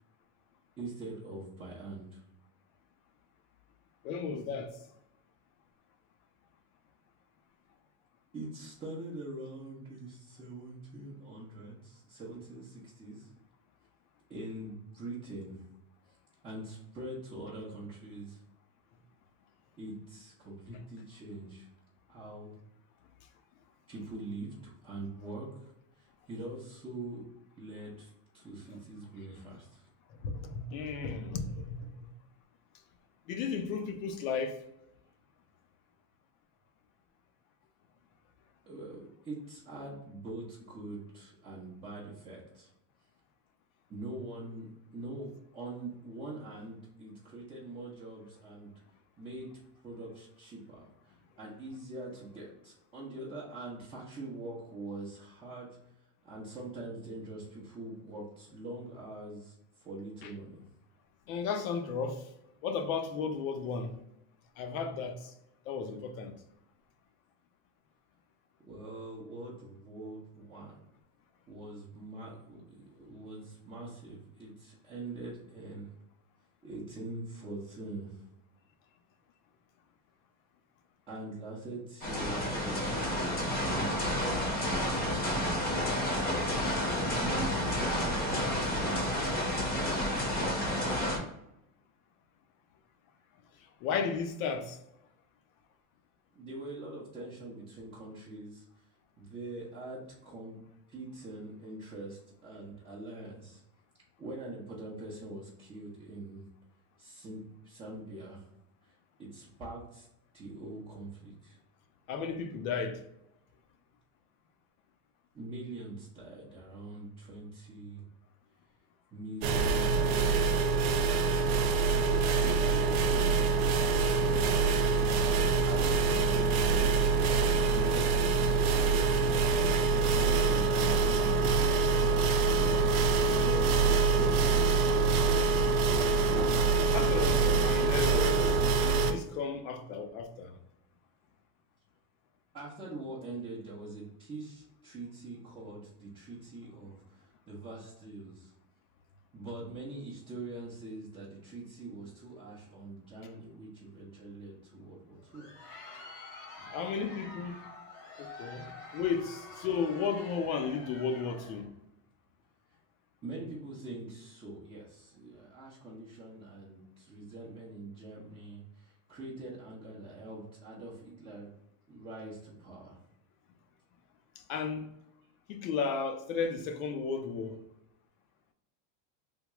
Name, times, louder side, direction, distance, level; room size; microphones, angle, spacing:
voice 1, 0.8-2.2 8.3-13.3 14.3-15.6 16.4-18.4 19.8-21.7 22.1-22.5 23.9-25.7 26.0-27.3 27.6-29.8 38.7-42.7 43.9-48.7 49.2-49.5 49.8-55.8 56.2-59.5 59.8-60.6 68.7-70.8 71.5-75.9 76.6-78.2 81.1-84.5 86.1-91.0 96.3-98.6 99.2-100.6 100.9-103.6 104.2-106.4 107.0-108.5 108.8-110.1 110.3-111.6 115.3-118.0 119.1-120.8 122.2-123.1 125.6-127.0 127.7-128.3 130.1-131.7 132.6-133.0 133.3-135.8 142.5-148.5 149.3-155.5 156.6-156.8 162.7-162.8 163.2-171.5 171.9-173.0, right 2 dB, 15° right, 0.5 m, -44 dB
voice 2, 4.0-4.8 20.7-20.8 30.1-32.1 33.3-34.6 60.2-60.3 61.3-62.3 62.6-64.0 64.6-65.3 65.7-66.4 85.6-85.9 90.5-90.6 93.6-94.8 112.1-113.0 136.9-140.6 156.7-157.6 158.2-161.7 174.4-174.9 175.5-177.6, left 5 dB, 65° left, 0.6 m, -34 dB
sound 1, 82.0-91.2, left 1 dB, 20° left, 0.7 m, -30 dB
sound 2, 119.4-139.1, right 4 dB, 70° right, 0.6 m, -25 dB
Crowd, 155.1-161.7, left 3 dB, 85° left, 1.5 m, -48 dB
3.5 x 2.3 x 2.9 m
supercardioid pair, 155°, 45 cm